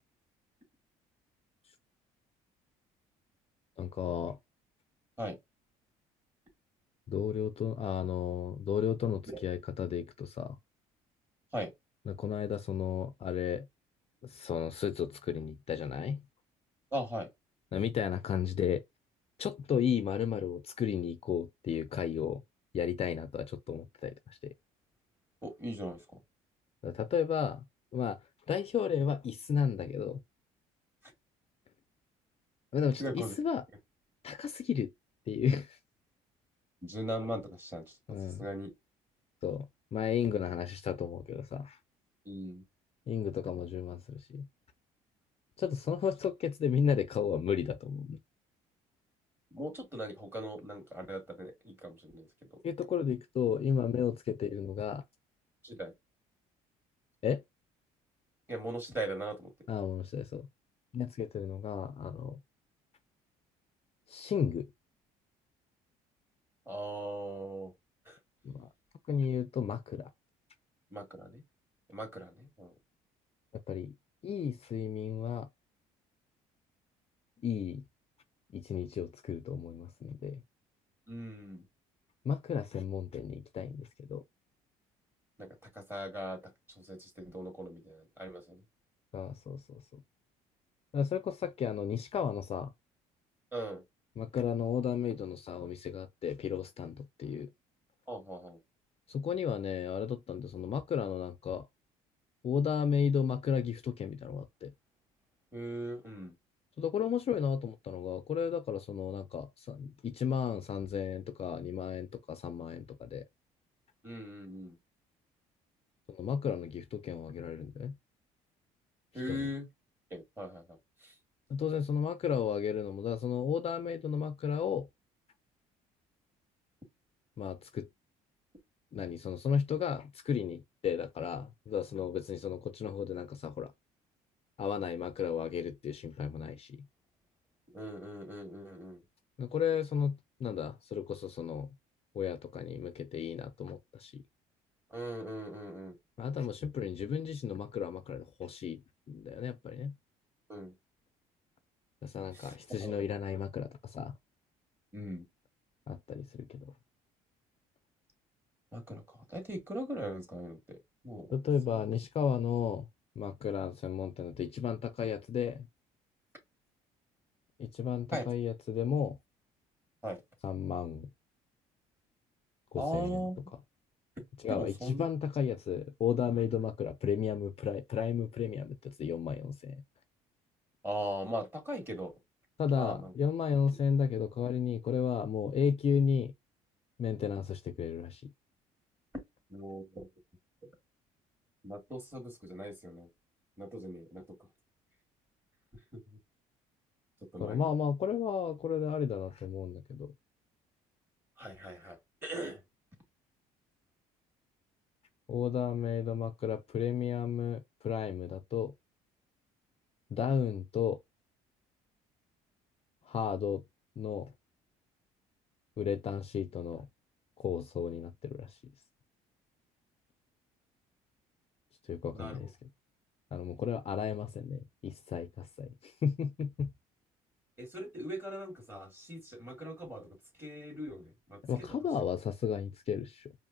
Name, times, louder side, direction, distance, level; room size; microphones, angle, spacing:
voice 1, 3.8-4.4 7.1-10.6 12.1-13.7 14.2-16.2 17.7-18.8 19.4-22.4 22.7-24.5 26.8-27.6 27.9-28.2 28.5-30.2 32.7-33.6 34.2-34.9 35.3-35.8 38.1-38.4 39.4-41.8 43.1-44.5 45.6-48.2 52.6-55.0 57.2-57.4 59.7-60.5 60.9-62.4 64.1-64.7 68.4-68.7 69.1-70.1 73.7-73.9 74.2-75.5 77.4-77.8 78.5-80.4 82.2-84.2 89.1-90.0 90.9-92.7 94.2-97.5 99.1-101.7 102.4-104.7 106.8-113.2 116.1-118.0 119.3-119.4 121.5-124.9 127.4-127.9 128.9-133.7 134.6-136.9 139.4-141.7 142.1-144.2 146.2-148.8 149.1-149.9 152.0-154.2 155.9-156.7 161.3-162.9 163.2-165.7 167.6-169.2 170.4-171.1 172.7-173.2 174.4-174.7 175.0-179.8 182.6-186.3 187.0-188.3 197.4-200.1 205.3-208.7 210.1-211.0 213.0-213.6 214.0-214.3 215.8-216.9 217.4-218.6 221.9-222.5 223.3-226.7 231.4-233.3, left 7 dB, 40° left, 0.5 m, -33 dB
voice 2, 16.9-17.3 25.4-26.2 31.0-31.1 33.0-33.4 36.8-38.7 42.2-42.6 49.5-52.6 55.6-55.9 58.5-59.5 66.7-67.7 68.0-68.2 70.9-71.4 71.9-72.7 81.1-81.7 85.4-88.6 93.5-93.8 98.1-98.6 105.5-106.4 114.0-114.8 119.1-119.7 120.1-121.2 137.7-139.0 144.9-146.0 150.5-150.7 152.3-153.4 154.9-155.3 158.7-161.3 161.7-161.9 168.1-168.3 170.0-170.2 172.8-173.4 174.2-175.0 180.8-182.2 182.7-183.1 189.5-190.1 190.6-190.7 191.6-193.1 193.6-194.5 195.7-196.2 197.2-197.7 201.4-202.6 222.1-222.5 227.6-231.8, equal, 15° right, 2.3 m, -40 dB
4.7 x 2.7 x 2.7 m
supercardioid pair, 85°, 16 cm